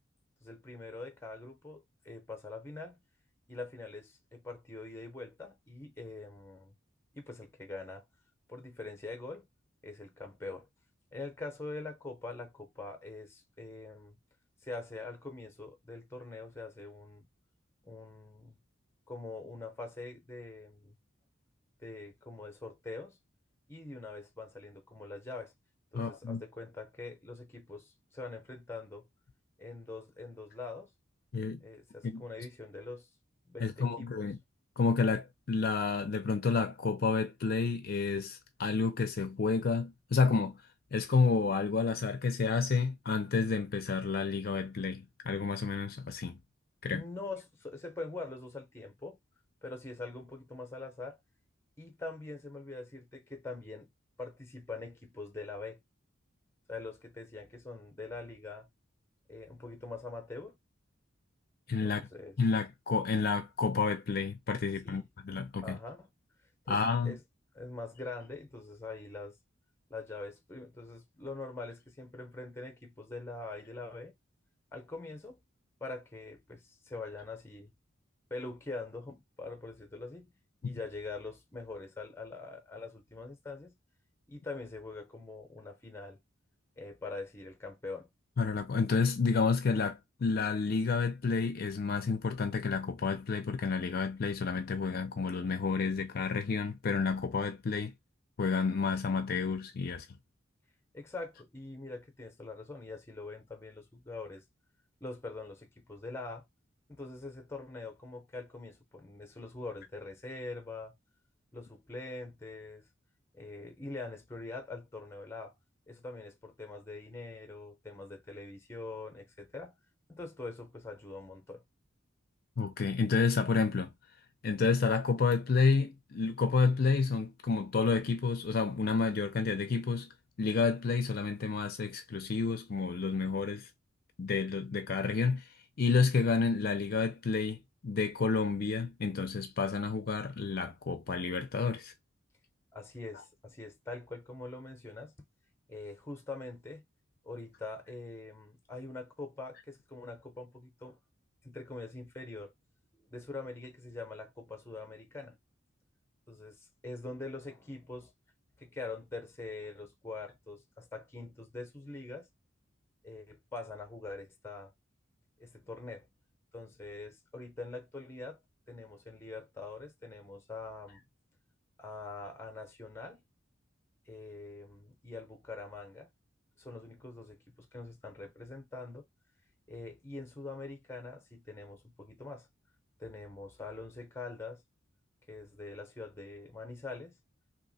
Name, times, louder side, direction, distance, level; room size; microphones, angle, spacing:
voice 1, 0.4-3.0 3.5-6.8 7.1-8.0 8.5-9.5 9.8-10.7 11.1-14.2 14.6-17.3 17.8-18.6 19.1-21.0 21.8-23.2 23.7-25.5 25.9-29.1 29.6-30.9 31.6-33.1 33.4-34.3 46.8-49.2 49.6-51.2 51.8-53.9 54.2-55.8 56.7-58.7 59.3-60.6 61.8-62.4 64.8-65.1 65.6-66.1 66.7-67.2 67.5-69.4 69.9-74.2 74.7-75.4 75.8-77.7 78.3-80.3 80.6-83.8 84.3-86.2 86.8-88.1 100.9-104.4 105.0-106.5 106.9-110.9 111.5-112.9 113.3-115.5 115.9-119.8 120.1-121.6 142.7-145.1 145.7-146.8 147.2-151.0 151.4-152.5 153.1-155.4 156.3-158.1 158.6-162.3 163.0-164.7 165.4-166.1 166.5-168.4 168.7-171.1 171.8-173.2 174.1-176.1 176.6-179.1 179.7-182.5 183.0-184.6 185.3-187.2, left 3 dB, 15° left, 0.7 m, -44 dB
voice 2, 25.9-26.4 31.3-31.6 32.0-32.2 33.6-34.4 34.8-40.6 40.9-46.4 46.8-47.0 61.7-62.0 62.4-65.8 66.7-67.2 80.6-80.7 88.4-97.9 98.4-100.1 122.6-123.9 124.4-130.1 130.4-133.7 134.2-135.4 135.8-137.6 137.8-141.9, left 4 dB, 50° left, 0.4 m, -30 dB
2.8 x 2.1 x 4.0 m
head